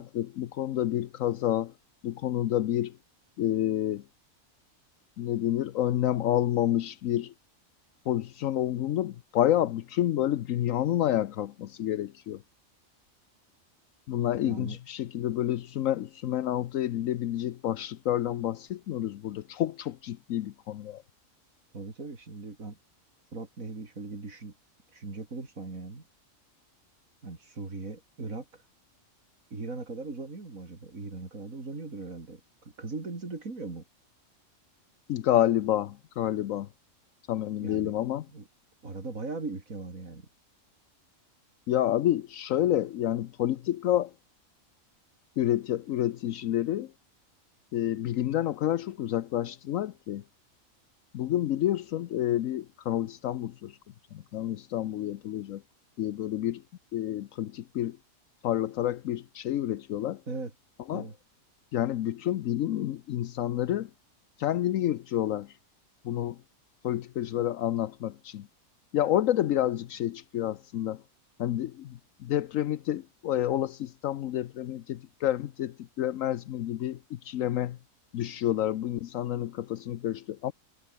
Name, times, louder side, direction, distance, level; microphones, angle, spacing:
voice 1, 0.0-1.7 2.0-3.0 3.4-4.0 5.2-7.3 8.1-12.4 14.1-21.0 35.1-36.7 37.3-38.3 41.7-44.1 45.4-46.9 47.7-50.2 51.1-53.8 54.1-55.6 56.0-56.6 56.9-58.0 58.4-60.2 60.9-61.1 61.7-63.9 64.4-65.6 66.0-66.4 66.8-68.5 68.9-71.0 71.4-77.8 78.1-80.5, left 12 dB, 80° left, 1.1 m, -29 dB
voice 2, 14.4-14.8 21.7-22.8 23.3-24.5 24.9-26.0 27.2-28.6 29.5-33.8 37.6-37.9 38.3-38.4 38.8-40.3 60.3-60.5 60.9-61.1, right 3 dB, 90° right, 3.8 m, -39 dB
omnidirectional pair, 1.4 m